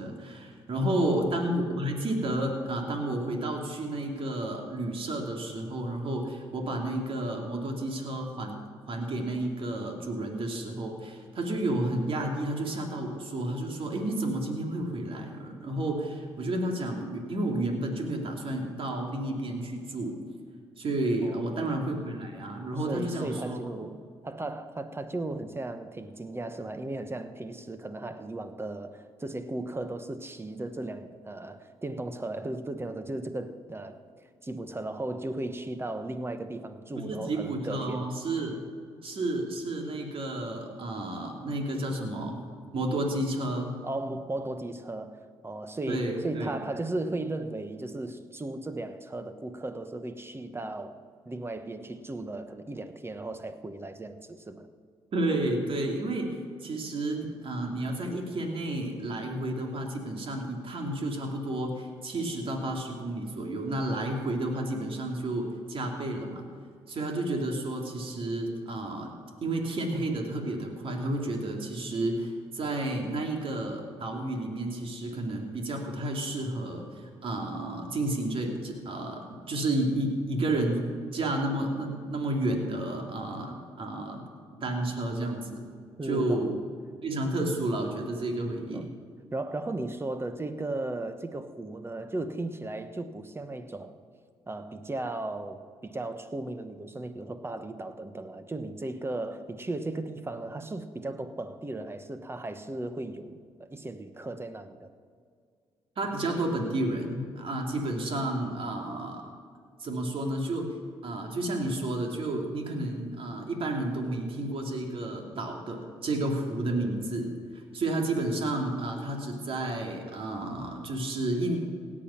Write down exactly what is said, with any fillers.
然后当我还记得啊，当我回到去那个旅社的时候，然后我把那个摩托机车还还给那一个主人的时候，他就有很讶异，他就吓到我说，他就说：“哎，你怎么今天会回来了？”然后我就跟他讲，因为我原本就没有打算到另一边去住，所以我当然会回来啊。然后他就讲说，他他他他就很像挺惊讶是吧？因为很像平时可能他以往的这些顾客都是骑着这辆呃电动车，不是不是电动车，就是这个呃吉普车，然后就会去到另外一个地方住，然后吉普车是是是那个呃那个叫什么摩托机车哦，摩托机车。哦，所以所以他他就是会认为，就是租这辆车的顾客都是会去到另外一边去住了，可能一两天，然后才回来这样子，是吧？对对，因为其实啊、呃，你要在一天内来回的话，基本上一趟就差不多七十到八十公里左右，那来回的话基本上就加倍了嘛，所以他就觉得说，其实啊、呃，因为天黑的特别的快，他会觉得其实，在那一个岛屿里面，其实可能比较不太适合啊、呃、进行这呃，就是一一个人驾那么那那么远的呃呃单车这样子，就非常特殊了。我觉得这个回忆。然后然后你说的这个这个湖呢，就听起来就不像那种呃比较比较出名的旅游胜地，比如说巴厘岛等等啊。就你这个你去的这个地方呢，它是比较多本地人，还是它还是会有一些旅客在那里的？它比较多本地人啊，基本上啊，怎么说呢？就啊，就像你说的，就你可能啊，一般人都没听过这个岛的这个湖的名字，所以它基本上啊，它只在啊，就是印。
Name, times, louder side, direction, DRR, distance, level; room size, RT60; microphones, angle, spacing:
voice 1, 0.0-20.2 20.8-23.6 36.9-38.6 39.0-42.4 42.7-43.8 45.9-46.5 55.1-66.4 66.9-69.1 69.4-80.8 81.1-84.2 84.6-85.6 86.0-86.6 87.0-88.9 106.0-109.3 109.8-110.7 111.0-121.6, right 1 dB, 55° right, 2 dB, 2.6 m, -31 dB
voice 2, 1.0-1.3 21.2-21.9 22.8-34.0 34.4-38.1 43.8-51.0 51.2-54.7 86.0-86.5 87.4-87.5 88.7-88.9 89.3-94.0 94.5-104.9, right 2 dB, 20° right, 10 dB, 1.1 m, -36 dB
17.0 x 8.7 x 5.7 m, 2.2 s
supercardioid pair, 65°, 11 cm